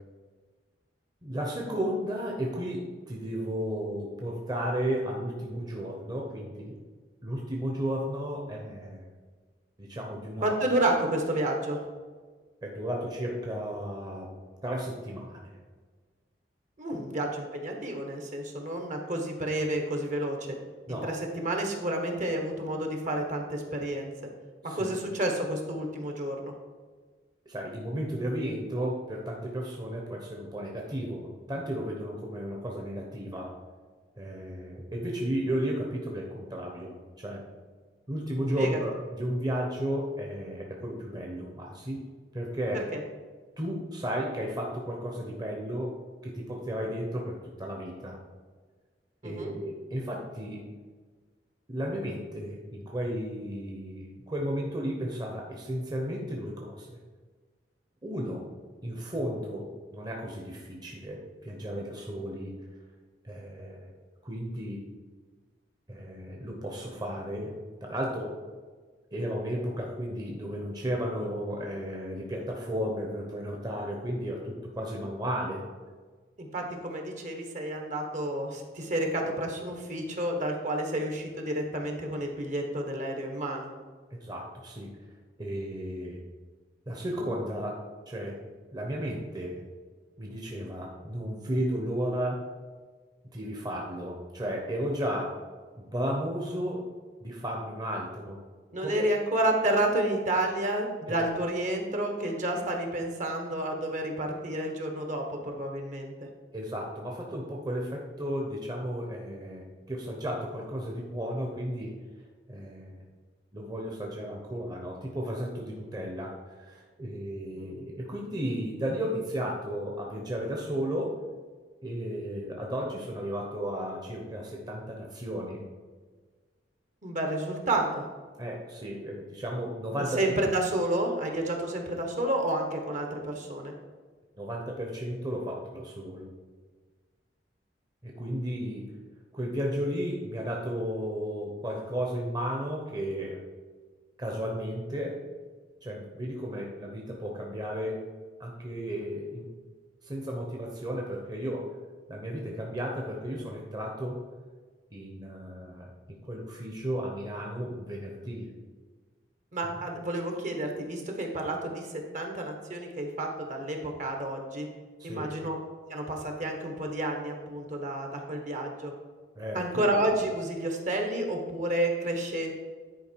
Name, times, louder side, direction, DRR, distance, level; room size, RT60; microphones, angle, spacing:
voice 1, 1.2-6.8 7.2-9.1 9.8-10.5 12.6-14.3 14.6-15.6 16.9-17.0 20.9-21.1 24.6-24.9 27.5-33.5 34.2-37.5 38.1-42.9 43.6-45.9 46.2-48.2 49.2-50.7 51.7-57.0 58.0-58.5 58.8-62.5 63.2-63.9 64.2-64.8 65.9-67.5 67.8-68.3 69.1-75.7 84.1-84.9 85.4-86.2 86.9-87.8 88.1-88.4 88.7-89.6 90.2-92.5 93.3-95.4 95.8-96.8 97.2-98.4 98.8-99.1 101.1-101.2 106.5-111.9 112.5-113.0 113.5-121.2 121.8-125.6 128.4-130.3 134.4-136.3 138.0-138.9 139.3-143.4 144.2-145.2 145.8-148.0 148.4-149.5 150.0-151.7 152.1-154.2 154.9-158.5 159.7-159.8 165.0-165.3 169.4-169.6, equal, 25° right, -1 dB, 1.0 m, -34 dB
voice 2, 10.4-11.8 16.8-20.4 20.9-24.1 24.6-26.5 38.6-38.8 42.7-43.0 49.2-49.5 76.4-83.7 98.7-106.1 117.6-117.7 127.0-128.0 130.2-133.7 159.5-161.9 162.1-164.7 165.0-165.5 165.9-168.9 169.5-172.5, right 1 dB, 45° right, 3 dB, 1.3 m, -30 dB
10.5 x 4.6 x 4.6 m, 1.4 s
head